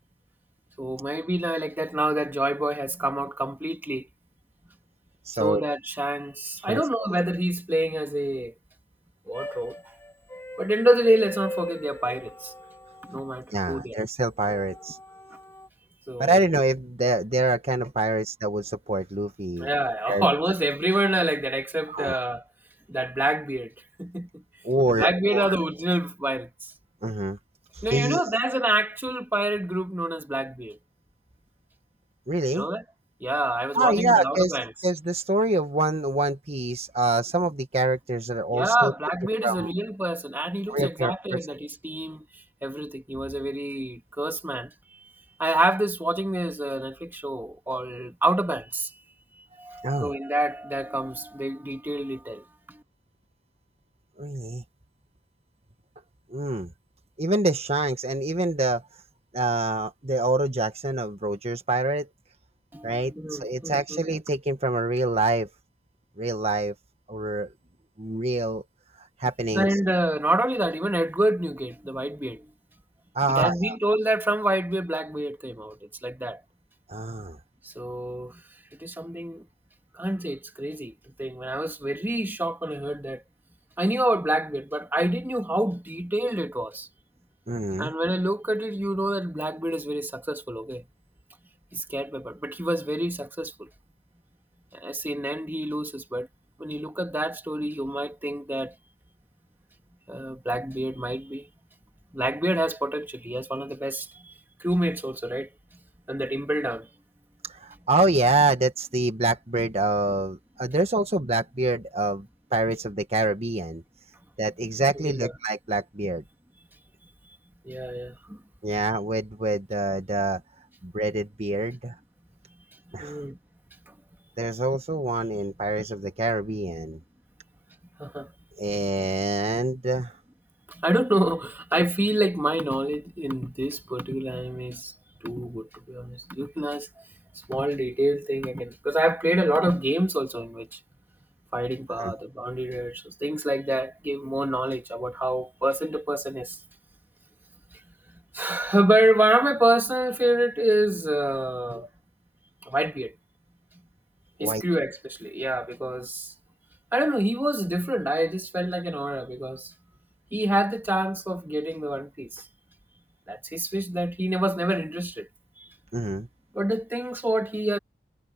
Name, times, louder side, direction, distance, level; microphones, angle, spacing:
voice 1, 0.8-4.1 5.4-8.5 9.3-9.8 10.6-12.5 13.1-14.0 16.1-16.4 19.6-22.4 22.9-23.7 24.0-24.4 24.9-26.7 27.8-30.8 32.5-32.8 33.2-34.6 38.5-42.2 42.6-44.7 45.4-48.9 49.6-52.8 62.7-64.0 69.5-72.5 73.3-76.4 77.6-78.4 78.8-79.5 79.9-80.9 81.2-83.2 83.8-86.9 87.8-90.8 91.7-93.7 94.7-96.3 96.6-98.7 100.1-101.5 102.1-104.3 104.6-105.5 106.1-106.9 115.0-115.3 117.6-118.4 123.0-123.4 128.0-128.3 130.7-134.9 135.2-136.9 137.5-140.8 141.5-146.6 148.3-151.9 152.6-153.1 154.4-156.3 156.9-159.7 160.3-162.5 163.3-165.3 165.6-165.7 166.5-167.8, right 1 dB, 10° right, 2.1 m, -27 dB
voice 2, 5.2-5.6 6.7-6.8 13.5-15.0 16.2-19.7 20.1-20.3 21.9-22.2 24.6-25.6 27.0-27.4 27.7-28.2 32.3-32.7 33.7-34.6 34.8-38.9 39.4-39.7 40.7-41.4 49.8-50.1 54.2-54.6 56.3-56.7 57.2-58.8 59.3-62.1 62.8-65.5 66.2-66.7 67.1-67.5 68.0-68.6 69.0-69.7 73.1-73.7 76.9-77.4 87.5-87.9 107.4-112.2 112.5-113.8 114.4-116.2 118.6-120.4 120.8-121.9 122.9-123.2 124.4-127.0 128.6-130.2 141.9-142.1 154.4-154.6 165.9-166.3, right 2 dB, 35° right, 1.4 m, -26 dB
sound 1, 9.3-13.7 14.4-15.7, left 1 dB, 15° left, 5.2 m, -39 dB
head